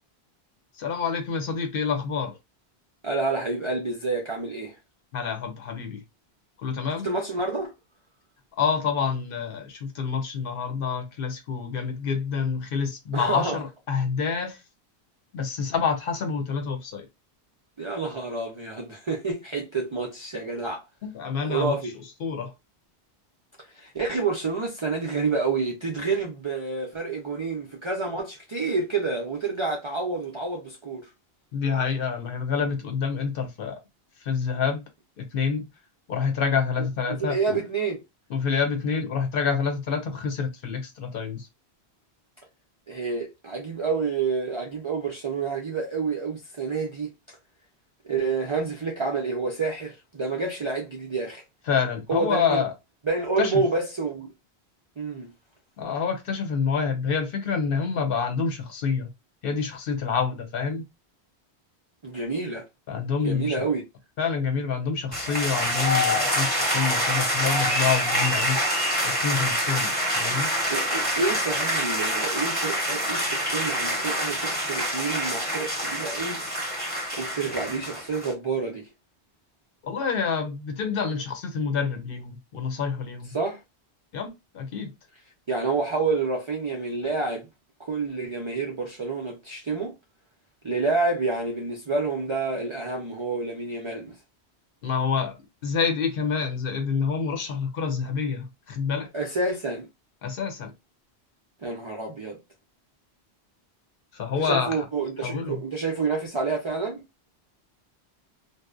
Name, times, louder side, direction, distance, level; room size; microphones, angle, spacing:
voice 1, 0.7-2.4 5.1-6.0 6.6-7.1 8.6-14.6 15.3-17.1 21.0-21.8 22.2-22.5 31.5-33.8 34.2-34.8 35.2-35.7 36.1-37.6 38.3-41.5 51.7-52.7 53.4-53.6 55.8-59.1 59.4-60.8 62.9-63.6 64.2-68.6 69.0-70.5 79.8-83.4 84.1-84.9 94.8-95.4 95.6-99.1 100.2-100.7 104.1-104.9 105.2-105.6, left 6 dB, 65° left, 0.8 m, -27 dB
voice 2, 3.0-4.8 7.0-7.7 13.1-13.6 17.8-20.8 21.5-21.9 23.6-31.1 37.1-38.0 42.9-47.4 48.0-51.4 52.1-52.6 53.1-54.3 55.0-55.3 62.0-62.7 63.2-63.8 70.7-76.4 77.1-78.9 83.3-83.6 85.5-87.5 87.8-89.9 90.6-94.2 99.1-99.9 101.6-102.4 104.4-107.0, right 4 dB, 50° right, 0.3 m, -28 dB
sound 1, 65.1-78.3, equal, 10° left, 0.8 m, -26 dB
2.6 x 2.1 x 2.3 m
omnidirectional pair, 1.1 m